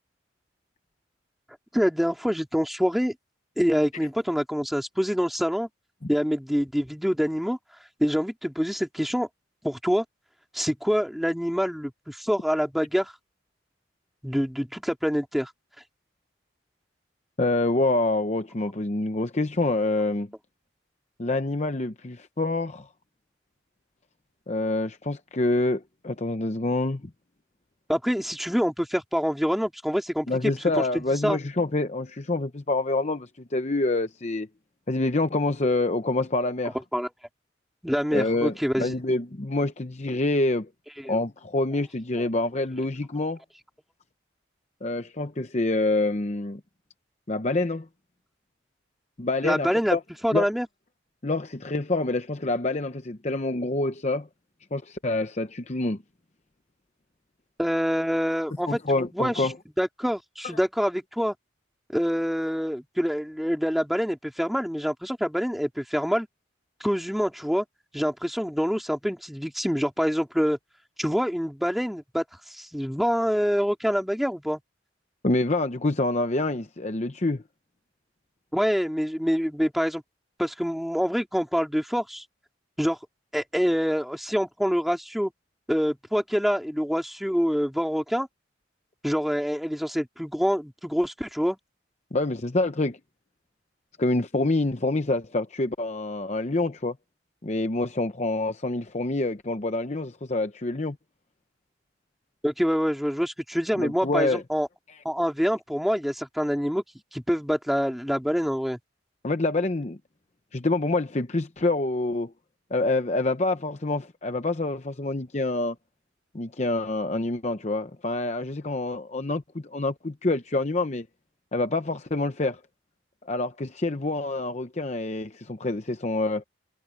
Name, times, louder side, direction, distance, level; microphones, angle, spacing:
voice 1, 1.7-3.1 3.6-5.7 6.1-7.6 8.0-9.3 9.6-10.0 10.5-13.1 14.2-15.5 27.9-31.4 36.9-37.1 37.8-38.9 41.0-41.2 49.4-50.0 50.2-50.7 57.6-59.5 59.8-61.3 61.9-66.3 66.8-67.6 67.9-70.6 71.0-72.2 72.5-74.6 78.5-80.0 80.4-82.2 82.8-83.0 83.3-85.3 85.7-88.3 89.0-91.6 102.4-104.7 105.0-106.8 107.1-108.8, equal, ahead, 2.8 m, -26 dB
voice 2, 17.4-20.3 21.2-22.9 24.5-27.1 30.3-34.5 34.9-36.8 38.1-40.7 41.1-43.4 44.8-46.6 47.3-47.9 49.2-50.0 50.3-50.5 51.2-54.3 54.7-56.0 58.7-59.6 60.4-60.6 75.2-77.4 92.1-93.0 94.0-96.9 97.4-101.0 103.7-104.4 109.2-110.0 110.5-112.3 112.7-115.8 116.3-121.1 121.5-122.6 123.2-126.4, left 2 dB, 35° left, 0.8 m, -26 dB
head